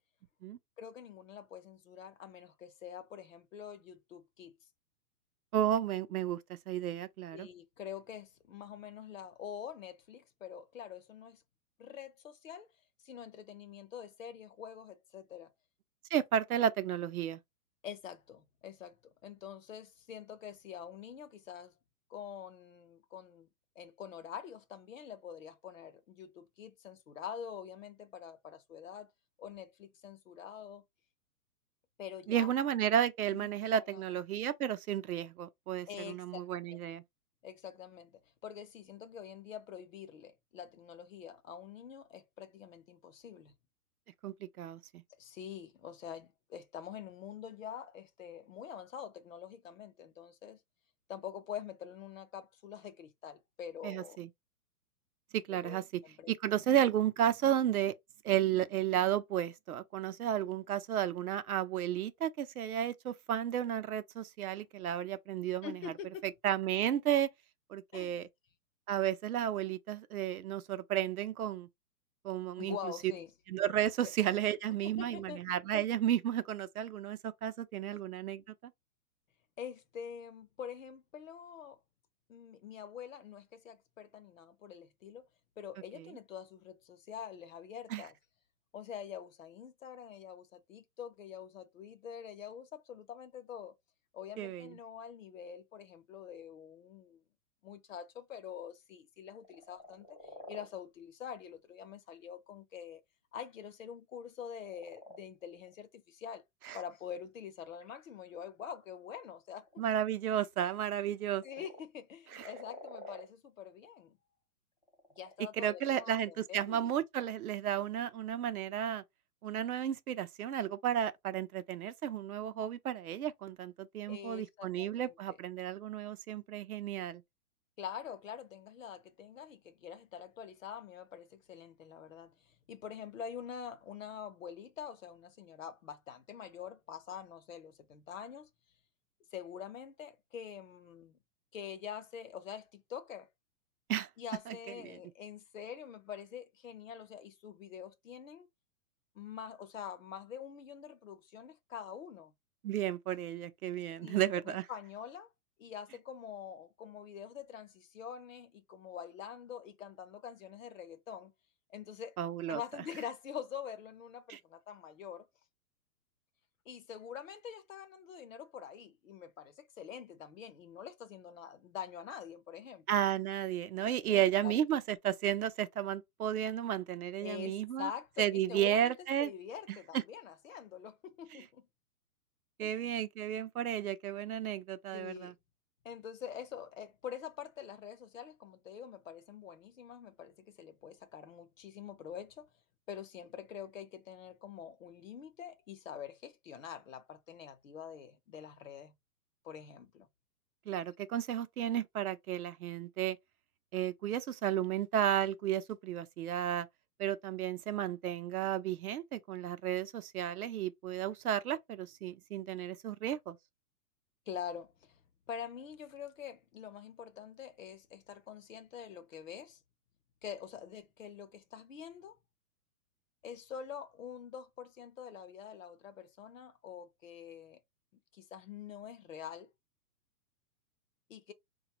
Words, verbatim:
Ujú. Creo que ninguna la puede censurar, a menos que sea, por ejemplo, YouTube Kids. Oh, me me gusta esa idea, claro. Y creo que es más o menos la o Netflix, pero claro, eso no es red social, sino entretenimiento de series, juegos, etcétera. Sí, es parte de la tecnología. Exacto, exacto. Entonces, siento que si a un niño quizás con con en con horarios también le podrías poner YouTube Kids censurado, obviamente para para su edad, o Netflix censurado, pero Y es ya una manera de que él maneje la ajá, tecnología, pero sin riesgo. Puede ser una muy buena exactamente. idea. Exactamente, porque sí, siento que hoy en día prohibirle la tecnología a un niño es prácticamente imposible. Es complicado, sí. Sí, o sea, estamos en un mundo ya, este, muy avanzado tecnológicamente, entonces tampoco puedes meterlo en una cápsula de cristal, Es pero así. Sí, claro, es pero así. ¿Y siempre conoces de algún caso donde s el el lado opuesto? ¿Conoces algún caso de alguna abuelita que se haya hecho fan de una red social y que la haya aprendido a manejar perfectamente? Porque a veces las abuelitas, eh, nos sorprenden con con Guau, inclusive sí. haciendo redes sociales ellas mismas y manejarlas ellas mismas. ¿Conoces alguno de esos casos? ¿Tienes alguna anécdota? Este, por ejemplo, mi mi abuela no es que sea experta ni nada por el estilo, pero ella Okey. tiene todas sus redes sociales abiertas. O sea, ella usa Instagram, ella usa TikTok, ella usa Twitter, ella usa absolutamente todo. Qué Obviamente bello. no al nivel, por ejemplo, de un muchacho, pero sí, sí las utiliza bastante y las sabe utilizar. Y el otro día me salió con que, ay, quiero hacer un curso de, de inteligencia artificial para poder utilizarla al máximo. Y yo, ay, wow, qué bueno, o sea, Maravillosa, maravillosa. sí, exacto, me parece súper bien. Ya Y estaba creo todavía que le como las entusiasma aprenderlo. mucho, les les da una una manera, una nueva inspiración, algo para para entretenerse, es un nuevo hobby para ellas, con tanto tiempo disponible, pues, Exactamente. aprender algo nuevo siempre es genial. Claro, claro, tengas la edad que tengas y que quieras estar actualizada, a mí me parece excelente, la verdad. Y por ejemplo, hay una, una abuelita, o sea, una señora bastante mayor, pasa, no sé, los setenta años, seguramente, que, mm, que ella hace, o sea, es TikToker y Qué hace, bien. en serio, me parece genial, o sea, y sus videos tienen más, o sea, más de un millón de reproducciones cada uno. Bien por ella, qué bien, de Sí, es verdad. española y hace como como videos de transiciones y como bailando y cantando canciones de reguetón. Entonces, es Fabulosa. bastante gracioso verlo en una persona tan mayor y seguramente ella está ganando dinero por ahí y me parece excelente también y no le está haciendo na daño a nadie, por ejemplo. A nadie, ¿no? Y y ella Exacto, misma se está haciendo se está man pudiendo mantener ella misma, exacto, se y seguramente se divierte. divierte también haciéndolo. Qué bien, qué bien por ella, qué buena anécdota, de verdad. Sí, entonces eso, eh, por esa parte las redes sociales, como te digo, me parecen buenísimas, me parece que se le puede sacar muchísimo provecho, pero siempre creo que hay que tener como un límite y saber gestionar la parte negativa de, de las redes, por ejemplo. Claro, ¿qué consejos tienes para que la gente, eh, cuide su salud mental, cuide su privacidad, pero también se mantenga vigente con las redes sociales y pueda usarlas, pero si sin tener esos riesgos? Claro, para mí yo creo que lo más importante es estar consciente de lo que ves, que, o sea, de que lo que estás viendo es solo un dos por ciento de la vida de la otra persona o que quizás no es real y que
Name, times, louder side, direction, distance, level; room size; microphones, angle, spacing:
voice 1, 0.8-4.5 7.3-11.4 11.8-12.7 13.0-15.5 17.8-21.7 22.1-23.5 23.8-29.1 29.4-30.8 32.0-32.5 33.3-34.0 35.9-36.8 37.4-43.5 45.2-50.6 51.1-54.2 55.6-56.3 65.6-66.2 67.9-68.3 72.6-73.3 74.0-74.1 74.7-75.4 77.9-78.0 79.6-81.8 82.3-85.3 85.6-88.1 88.7-93.7 94.1-97.2 97.6-100.1 100.5-103.0 103.3-106.4 106.7-109.8 111.4-114.2 115.2-116.9 124.1-125.4 127.8-138.5 139.3-141.2 141.5-143.3 144.2-148.5 149.1-152.3 154.0-155.3 155.6-161.3 161.7-162.2 162.5-165.3 166.7-173.0 174.1-174.5 177.2-181.7 182.6-182.7 184.9-185.3 185.8-192.5 192.9-198.9 199.4-200.1 214.3-215.0 215.3-219.6 220.2-222.2 223.2-227.6 228.1-229.5 231.1-231.3, left 8 dB, 60° left, 0.7 m, -46 dB
voice 2, 5.5-7.5 16.1-17.4 32.3-37.0 44.2-45.0 53.8-54.3 55.3-56.0 56.3-57.9 58.2-65.9 66.2-67.3 67.7-68.3 68.9-71.7 72.2-72.8 73.5-78.4 85.9-86.1 87.9-88.0 94.4-94.7 106.6-106.8 109.8-111.4 112.3-112.5 115.6-119.0 119.4-127.2 143.9-144.1 144.5-144.6 144.8-145.0 152.6-154.6 162.2-162.6 164.3-164.4 172.9-177.9 178.2-179.3 179.9-180.0 182.6-185.3 200.7-203.2 203.7-206.7 207.0-213.4, right 10 dB, 70° right, 0.6 m, -33 dB
sound 1, 99.3-100.8 101.3-101.5 104.5-105.7 107.8-107.9 108.5-108.9 109.5-110.0 111.1-111.8 112.3-113.3 114.8-115.3, left 1 dB, 30° left, 0.4 m, -50 dB
4.9 x 2.3 x 2.8 m
hypercardioid pair, 170°, 46 cm